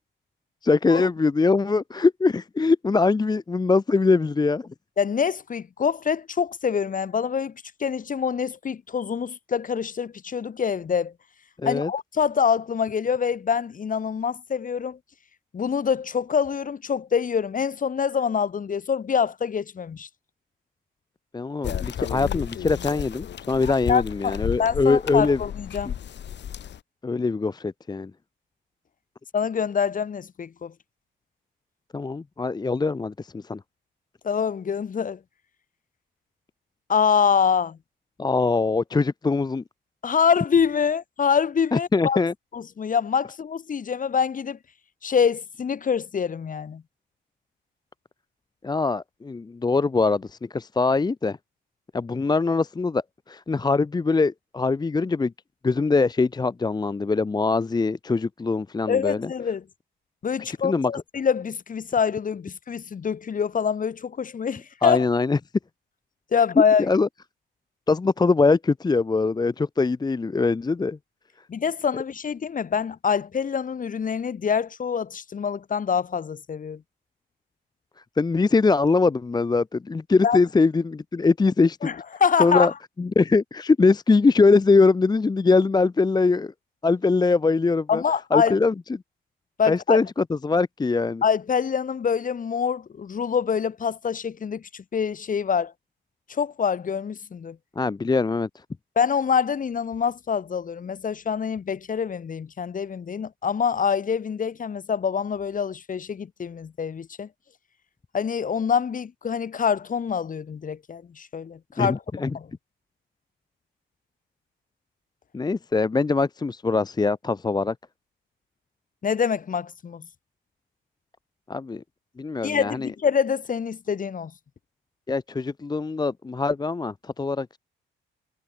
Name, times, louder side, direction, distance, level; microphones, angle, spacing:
voice 1, 0.6-4.7 11.6-11.9 21.3-25.4 25.8-25.9 27.0-28.1 31.9-33.6 38.2-39.6 41.7-42.3 48.6-51.4 51.9-55.3 55.6-59.3 60.4-60.9 64.8-65.4 66.8-67.1 67.9-71.0 78.2-81.9 82.4-82.7 83.0-86.5 86.8-88.0 88.3-88.7 89.6-91.2 97.8-98.6 111.8-112.4 115.3-117.7 121.5-121.8 122.2-122.9 125.1-127.6, left 4 dB, 20° left, 0.7 m, -22 dB
voice 2, 5.0-7.5 7.8-11.1 11.6-15.0 15.5-20.1 23.9-25.9 29.3-30.7 34.2-35.2 36.9-37.8 40.0-42.2 42.5-44.6 45.0-46.8 58.9-59.6 60.2-65.0 66.3-66.9 71.5-76.8 80.2-80.4 81.8-81.9 82.2-82.7 87.9-88.6 89.6-90.0 91.2-95.7 96.3-97.6 99.0-107.3 108.1-111.9 112.3-112.4 119.0-120.1 122.4-124.3, left 6 dB, 45° left, 1.9 m, -25 dB
sound 1, 21.6-26.8, left 9 dB, 60° left, 4.9 m, -33 dB
cardioid pair, 90°, 20 cm